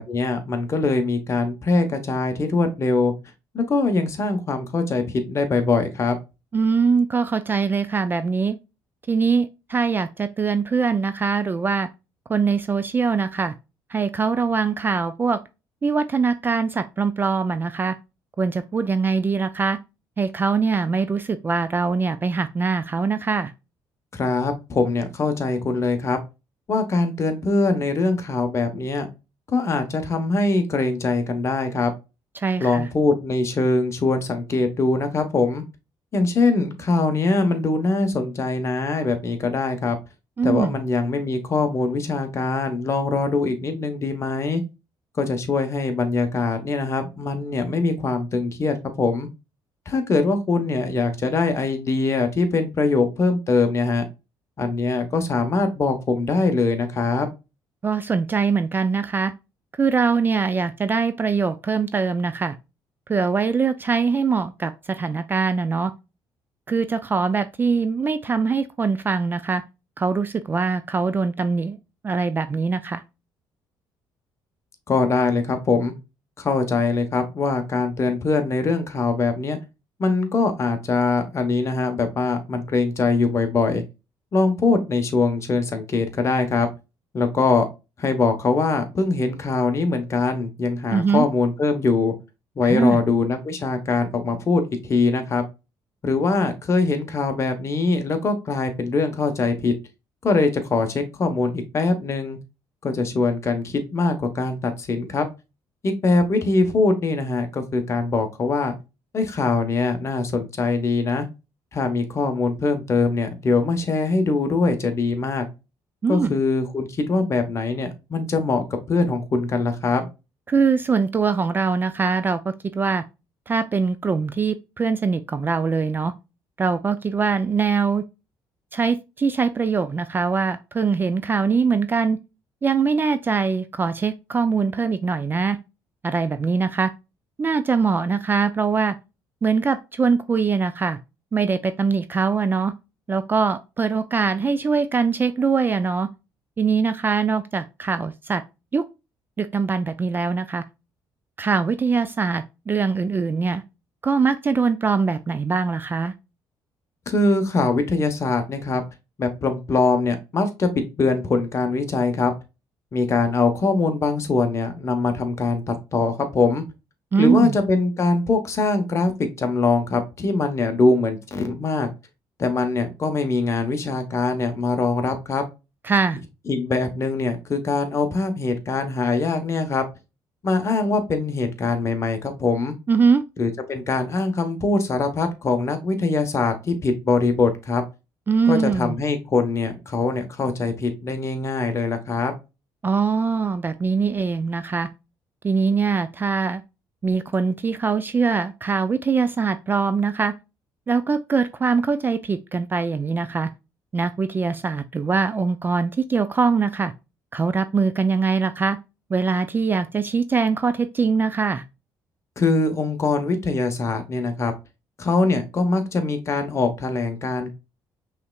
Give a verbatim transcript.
เนี่ยมันก็เลยมีการแพร่กระจายที่รวดเร็วแล้วก็ยังสร้างความเข้าใจผิดได้บ่อยๆครับ อืมก็เข้าใจเลยค่ะแบบนี้ทีนี้ถ้าอยากจะเตือนเพื่อนนะคะหรือว่าคนในโซเชียลนะคะให้เขาระวังข่าวพวกวิวัฒนาการสัตว์ปลอมๆอะนะคะควรจะพูดยังไงดีล่ะคะให้เขาเนี่ยไม่รู้สึกว่าเราเนี่ยไปหักหน้าเขานะคะครับผมเนี่ยเข้าใจคุณเลยครับว่าการเตือนเพื่อนในเรื่องข่าวแบบเนี้ยก็อาจจะทำให้เกรงใจกันได้ครับใช่ค่ะลองพูดในเชิงชวนสังเกตดูนะครับผมอย่างเช่นข่าวเนี้ยมันดูน่าสนใจนะแบบนี้ก็ได้ครับอืม แต่ว่ามันยังไม่มีข้อมูลวิชาการลองรอดูอีกนิดนึงดีไหมก็จะช่วยให้บรรยากาศเนี่ยนะครับมันเนี่ยไม่มีความตึงเครียดครับผม ถ้าเกิดว่าคุณเนี่ยอยากจะได้ไอเดียที่เป็นประโยคเพิ่มเติมเนี่ยฮะอันเนี้ยก็สามารถบอกผมได้เลยนะครับ ก็สนใจเหมือนกันนะคะ คือเราเนี่ยอยากจะได้ประโยคเพิ่มเติมนะคะเผื่อไว้เลือกใช้ให้เหมาะกับสถานการณ์อะเนาะคือจะขอแบบที่ไม่ทำให้คนฟังนะคะเขารู้สึกว่าเขาโดนตำหนิอะไรแบบนี้นะคะก็ได้เลยครับผมเข้าใจเลยครับว่าการเตือนเพื่อนในเรื่องข่าวแบบเนี้ยมันก็อาจจะอันนี้นะฮะแบบว่ามันเกรงใจอยู่บ่อยๆลองพูดในช่วงเชิญสังเกตก็ได้ครับแล้วก็ให้บอกเขาว่าเพิ่งเห็นข่าวนี้เหมือนกันยังหาอือฮึข้อมูลเพิ่มอยู่ไว้รออาดูนักวิชาการออกมาพูดอีกทีนะครับหรือว่าเคยเห็นข่าวแบบนี้แล้วก็กลายเป็นเรื่องเข้าใจผิดก็เลยจะขอเช็คข้อมูลอีกแป๊บหนึ่ง ก็จะชวนกันคิดมากกว่าการตัดสินครับ อีกแบบวิธีพูดนี่นะฮะก็คือการบอกเขาว่าเฮ้ยข่าวเนี้ยน่าสนใจดีนะ ถ้ามีข้อมูลเพิ่มเติมเนี่ยเดี๋ยวมาแชร์ให้ดูด้วยจะดีมาก อืม ก็คือคุณคิดว่าแบบไหนเนี่ยมันจะเหมาะกับเพื่อนของคุณกันล่ะครับ คือส่วนตัวของเรานะคะเราก็คิดว่าถ้าเป็นกลุ่มที่เพื่อนสนิทของเราเลยเนาะเราก็คิดว่าแนวใช้ที่ใช้ประโยคนะคะว่าเพิ่งเห็นข่าวนี้เหมือนกันยังไม่แน่ใจขอเช็คข้อมูลเพิ่มอีกหน่อยนะอะไรแบบนี้นะคะน่าจะเหมาะนะคะเพราะว่าเหมือนกับชวนคุยอะนะคะไม่ได้ไปตำหนิเขาอะเนาะแล้วก็เปิดโอกาสให้ช่วยกันเช็คด้วยอะเนาะ ทีนี้นะคะนอกจากข่าวสัตว์ยุคดึกดำบรรพ์แบบนี้แล้วนะคะข่าววิทยาศาสตร์เรื่องอื่นๆเนี่ยก็มักจะโดนปลอมแบบไหนบ้างล่ะคะคือข่าววิทยาศาสตร์เนะครับแบบปลอมๆเนี่ยมักจะบิดเบือนผลการวิจัยครับมีการเอาข้อมูลบางส่วนเนี่ยนำมาทำการตัดต่อครับผมหรืออืมว่าจะเป็นการพวกสร้างกราฟิกจำลองครับที่มันเนี่ยดูเหมือนจริงมากแต่มันเนี่ยก็ไม่มีงานวิชาการเนี่ยมารองรับครับค่ะอีกอีกแบบหนึ่งเนี่ยคือการเอาภาพเหตุการณ์หายากเนี่ยครับมาอ้างว่าเป็นเหตุการณ์ใหม่ๆครับผม อือฮึหรือจะเป็นการอ้างคำพูดสารพัดของนักวิทยาศาสตร์ที่ผิดบริบทครับอืก็จะทำให้ม คนเนี่ยเขาเนี่ยเข้าใจผิดได้ง่ายๆเลยล่ะครับ อ๋อแบบนี้นี่เองนะคะทีนี้เนี่ยถ้ามีคนที่เขาเชื่อข่าววิทยาศาสตร์ปลอมนะคะแล้วก็เกิดความเข้าใจผิดกันไปอย่างนี้นะคะนักวิทยาศาสตร์หรือว่าองค์กรที่เกี่ยวข้องนะคะเขารับมือกันยังไงล่ะคะเวลาที่อยากจะชี้แจงข้อเท็จจริงนะคะคือองค์กรวิทยาศาสตร์เนี่ยนะครับเขาเนี่ยก็มักจะมีการออกแถลงการณ์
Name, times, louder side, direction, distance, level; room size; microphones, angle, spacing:
voice 1, 0.0-3.1 3.5-6.2 24.1-26.2 26.7-29.1 29.5-31.9 32.6-35.6 36.1-40.0 40.4-44.6 45.2-49.3 49.9-54.0 54.6-57.3 74.9-75.9 76.4-79.6 80.0-83.8 84.3-86.7 87.1-87.7 88.0-92.1 92.6-95.4 96.0-99.7 100.2-102.4 102.8-105.3 105.8-108.7 109.1-111.3 111.7-115.5 116.1-120.1 157.1-158.8 159.2-162.3 162.9-166.6 167.2-169.1 169.4-171.9 172.4-175.4 176.5-179.8 180.4-182.7 183.4-187.8 188.5-192.3 212.4-214.5 215.0-217.5, left 3 dB, 35° left, 1.0 m, -22 dB
voice 2, 6.5-8.6 9.1-11.9 12.3-13.5 13.9-15.4 15.8-18.0 18.4-19.8 20.2-23.5 32.4-32.9 40.4-40.8 57.8-59.3 59.8-62.5 63.1-65.9 66.7-69.6 70.0-71.8 72.0-73.0 90.9-91.2 92.6-93.0 116.0-116.3 120.5-123.0 123.5-126.1 126.6-128.0 128.7-132.2 132.6-135.6 136.0-136.9 137.4-138.9 139.4-141.0 141.3-142.7 143.1-146.1 146.6-148.4 148.7-148.9 149.4-150.6 151.4-153.6 154.0-156.1 167.1-167.6 175.8-176.2 182.9-183.2 188.3-189.0 192.8-194.9 195.4-196.6 197.0-200.3 200.9-203.5 203.9-206.9 207.3-208.8 209.1-211.6, right 5 dB, 25° right, 0.3 m, -22 dB
5.6 x 3.2 x 2.3 m
cardioid pair, 120°, 8 cm